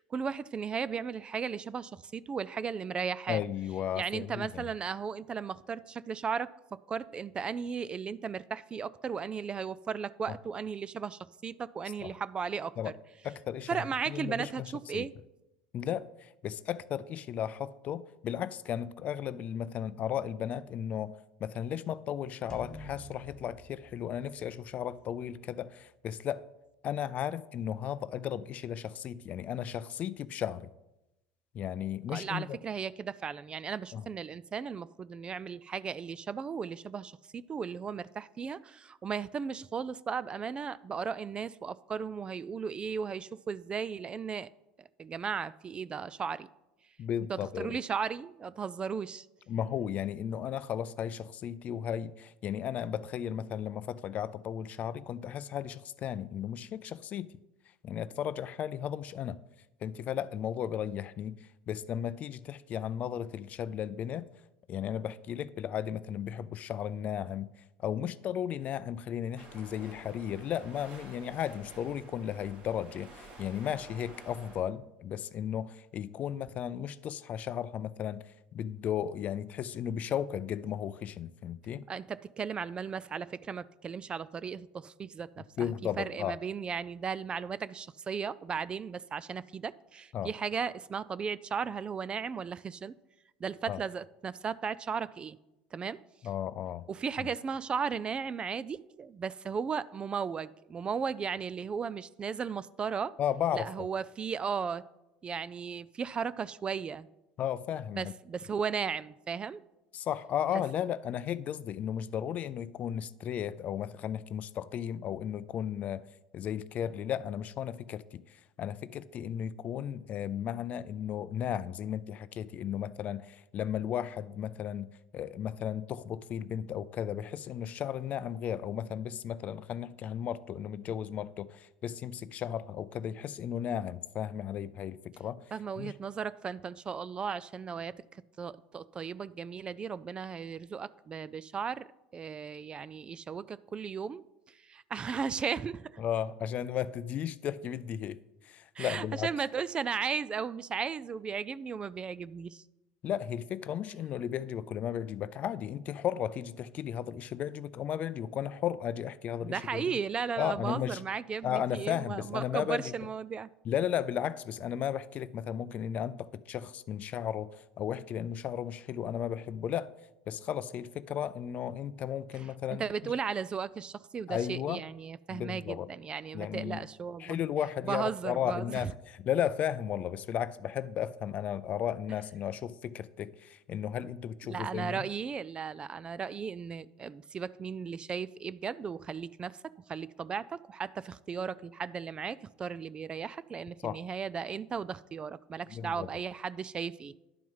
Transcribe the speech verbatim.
كل واحد في النهاية بيعمل الحاجة اللي شبه شخصيته والحاجة اللي مريحاه. أيوه، يعني أنت فهمتِك. مثلًا أهو أنت لمّا اخترت شكل شعرك فكّرت أنت أنهي اللي أنت مرتاح فيه أكتر، وأنهي اللي هيوفّر لك وقت، صح، وأنهي اللي شبه شخصيتك، وأنهي اللي صح. حابّه عليه أكتر. ترى أكثر إشي فرق معاك حكيتِ إنه البنات بيشبه هتشوف إيه؟ شخصيتك. لأ، بس أكثر إشي لاحظته بالعكس، كانت أغلب ال- مثلا آراء البنات إنه مثلا ليش ما تطول شعرك، حاسه راح يطلع كثير حلو، أنا نفسي أشوف شعرك طويل كذا. بس لا، أنا عارف إنه هذا أقرب إشي لشخصيتي، يعني أنا شخصيتي بشعري، يعني آه، مش لأ على إنه. فكرة هي كده فعلًا، يعني أنا باشوف آه، إن الإنسان المفروض إنه يعمل الحاجة اللي شبهه واللي شبه شخصيته واللي هو مرتاح فيها، وما يهتمش خالص بقى بأمانة بآراء الناس وأفكارهم وهيقولوا إيه وهيشوفوا إزاي، لإن يا جماعة في إيه ده شعري، أنتم هتختاروا لي بالضبط. شعري؟ ما تهزروش. ما هو يعني انه انا خلص هاي شخصيتي وهاي، يعني انا بتخيل مثلا لما فترة قعدت اطول شعري كنت احس حالي شخص ثاني، انه مش هيك شخصيتي، يعني اتفرج على حالي هذا مش انا. فهمتي؟ فلا الموضوع بريحني. بس لما تيجي تحكي عن نظرة الشاب للبنت، يعني انا بحكي لك بالعادة مثلا بيحبوا الشعر الناعم، او مش ضروري ناعم، خلينا نحكي زي الحرير، لا ما يعني عادي مش ضروري يكون لهي الدرجة، يعني ماشي هيك افضل. بس انه يكون مثلا مش تصحى شعرها مثلا بده يعني تحس انه بشوكك قد ما هو خشن. فهمتي؟ أنت بتتكلم على الملمس على فكرة، ما بتتكلمش على طريقة التصفيف ذات نفسها، في بالضبط. فرق ما اه، بين يعني ده لمعلوماتك الشخصية، وبعدين بس عشان أفيدك في اه، حاجة اسمها طبيعة شعر، هل هو ناعم ولا خشن، ده الفتلة اه، ذات نفسها بتاعت شعرك إيه، تمام؟ اه، اه، وفي حاجة اسمها شعر ناعم عادي بس هو مموج، مموج يعني اللي هو مش نازل مسطرة، اه لا بعرفه. هو في اه يعني في حركة شوية، اه فاهم بس عليك. بس هو ناعم، فاهم؟ صح. اه، اه، بس لا لا، انا هيك قصدي انه مش ضروري انه يكون ستريت او مثلا خلينا نحكي مستقيم، او انه يكون آه، زي الكيرلي، لا انا مش هون فكرتي. انا فكرتي انه يكون آه، بمعنى انه ناعم زي ما انت حكيتي، انه مثلا لما الواحد مثلا آه، مثلا تخبط فيه البنت او كذا بحس انه الشعر الناعم غير، او مثلا بس مثلا خلينا نحكي عن مرته انه متجوز مرته بس يمسك شعرها او كذا يحس انه ناعم. فاهمة علي بهاي الفكرة؟ فاهمة وجهة نظرك، فأنت إن شاء الله عشان نواياتك الط- الط- الطيبة الجميلة دي ربنا هيرزقك ب- بشعر آه، يعني يشوكك كل يوم عشان اه، عشان ما تجيش تحكي بدي هيك. لا عشان ما بالعكس. تقولش أنا عايز أو مش عايز وبيعجبني وما بيعجبنيش. لا، هي الفكرة مش انه اللي بيعجبك ولا ما بيعجبك، عادي انت حرة تيجي تحكي لي هذا الاشي بيعجبك او ما بيعجبك، وانا حر اجي احكي هذا ده الاشي بيعجبك. حقيقي، لا لا لا اه انا بهزر مش. معاك يا ابني، آه في انا إيه، فاهم، ما, بس ما انا ما تكبرش باجي. المواضيع. لا لا لا بالعكس، بس انا ما بحكي لك مثلا ممكن اني انتقد شخص من شعره، او احكي لانه شعره مش حلو انا ما بحبه، لا. بس خلص هي الفكرة انه انت ممكن انت مثلا بتقول تيجي. على ذوقك الشخصي وده شيء ايوه يعني فاهماه جدا، بالضبط. يعني ما يعني تقلقش والله. حلو الواحد يعرف بهزر آراء بهزر. الناس. لا لا فاهم والله، بس بالعكس بحب أفهم أنا آراء الناس، إنه أشوف فكرتك، إنه هل أنتم لا بتشوفوا انا زيي. رايي، لا لا انا رايي ان سيبك مين اللي شايف ايه بجد، وخليك نفسك وخليك طبيعتك، وحتى في اختيارك للحد اللي معاك اختار اللي بيريحك، لان في صح. النهايه ده انت وده اختيارك، مالكش دعوه بالضبط. باي حد شايف ايه.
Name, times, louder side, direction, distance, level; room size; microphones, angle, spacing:
voice 1, 0.0-3.4 4.0-12.9 13.7-15.1 32.1-44.5 45.0-46.5 47.3-49.3 81.9-85.7 86.0-92.9 93.4-95.4 95.7-96.0 96.9-103.1 103.5-104.8 105.2-107.1 108.0-109.6 135.5-137.9 138.4-141.8 142.1-144.2 144.7-146.0 148.8-152.6 159.4-163.5 172.8-177.4 177.9-178.6 184.5-189.5 189.9-197.1, right 6 dB, 30° right, 0.3 m, -36 dB
voice 2, 3.3-4.7 10.3-10.4 12.0-12.2 12.8-12.9 13.2-15.1 15.7-26.4 26.8-30.7 31.5-32.6 33.9-34.1 47.0-47.8 49.5-57.4 57.8-59.4 59.8-64.3 64.7-67.5 67.8-81.8 85.6-86.4 90.1-90.3 93.7-93.8 96.2-96.8 97.2-97.3 103.2-103.9 107.4-108.1 109.9-116.0 116.3-135.4 135.8-135.9 146.0-149.3 153.0-159.9 160.4-161.0 161.4-162.9 163.6-169.9 170.3-173.1 174.3-174.8 175.3-175.9 176.3-176.9 177.2-185.1 193.8-194.0 195.7-196.1, left 9 dB, 45° left, 0.4 m, -35 dB
sound 1, 22.5-25.0, left 2 dB, 25° left, 1.3 m, -48 dB
sound 2, 69.4-74.6, right 2 dB, 45° right, 2.8 m, -51 dB
11.0 x 4.6 x 5.5 m
hypercardioid pair, 85°, 3 cm